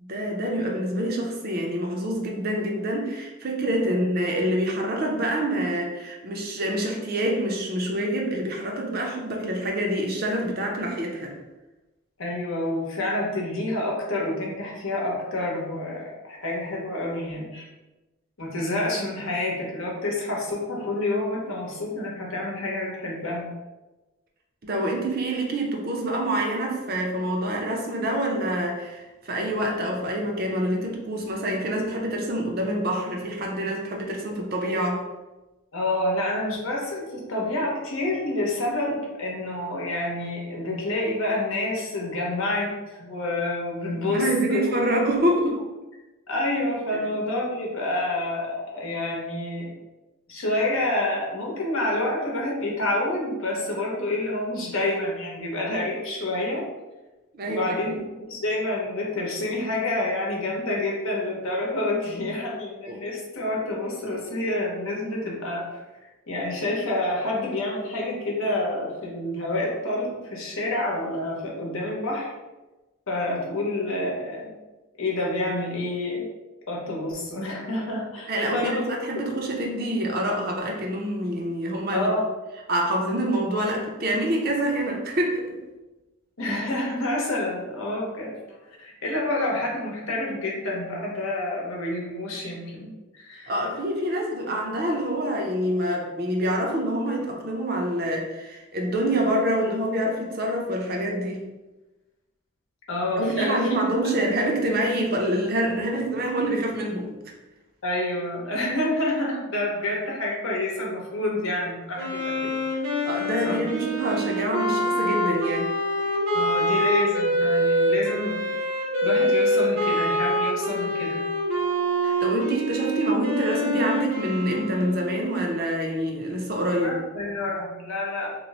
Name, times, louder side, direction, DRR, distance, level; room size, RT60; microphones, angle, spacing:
voice 1, 0.0-11.3 24.6-35.0 43.9-45.5 46.9-47.0 57.3-58.0 62.9-63.0 78.3-82.1 82.7-85.5 93.5-101.5 103.1-107.3 113.0-115.7 122.0-127.0, right 1 dB, 45° right, 0 dB, 0.5 m, -26 dB
voice 2, 12.2-17.7 18.4-23.5 35.7-44.6 45.4-45.5 46.3-49.7 50.3-56.6 57.5-65.8 66.3-72.3 73.1-74.6 75.0-76.3 76.7-78.9 81.9-82.3 86.4-88.3 88.8-93.5 102.9-103.5 107.8-112.5 113.4-113.6 116.3-118.5 119.0-121.3 126.8-128.3, left 1 dB, 70° left, -2 dB, 0.8 m, -28 dB
Wind instrument woodwind instrument, 111.9-125.4, equal, 80° right, 0.8 m, -25 dB
3.0 x 2.1 x 3.9 m, 1.1 s
head